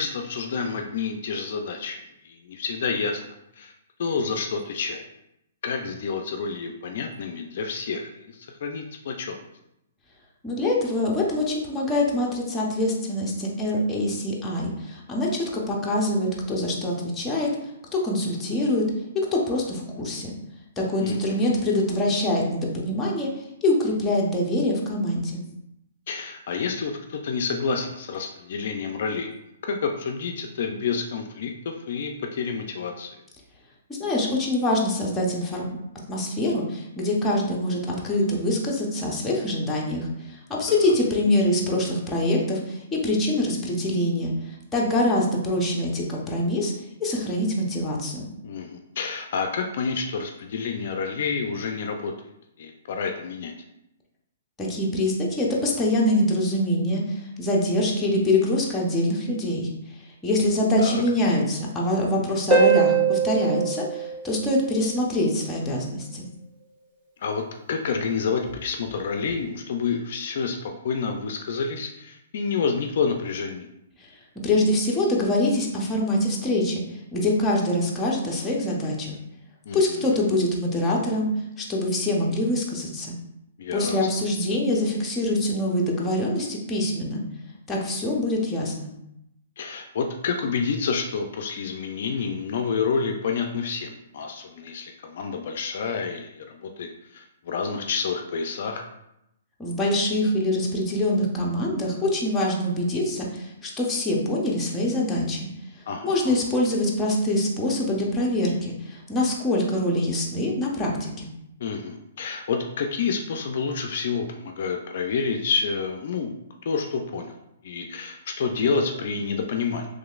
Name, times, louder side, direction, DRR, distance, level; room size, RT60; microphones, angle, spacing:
voice 1, 0.0-2.0 2.2-3.2 3.6-3.7 4.0-5.0 5.6-9.4 21.0-21.5 26.1-29.3 29.6-33.2 40.7-41.0 48.4-52.1 52.6-53.5 60.8-61.0 67.2-67.4 67.7-73.7 79.7-80.2 83.6-84.1 89.6-98.8 105.9-106.3 111.6-116.3 116.6-117.4 117.6-119.9, left 5 dB, 60° left, 4 dB, 0.4 m, -29 dB
voice 2, 10.4-17.5 17.9-18.8 19.3-20.3 20.8-23.3 23.6-25.4 34.0-35.7 36.1-40.1 40.5-44.3 44.7-46.7 47.0-48.2 54.6-59.7 60.2-66.3 74.4-76.8 77.1-79.1 79.7-81.3 81.6-83.1 83.7-87.2 87.7-88.9 99.6-105.5 106.0-111.3, left 1 dB, 10° left, -3 dB, 0.7 m, -24 dB
Harp, 62.5-65.0 68.5-68.6, right 5 dB, 20° right, 0.8 m, -22 dB
3.9 x 3.1 x 2.4 m, 0.84 s
hypercardioid pair, 155°, 0 cm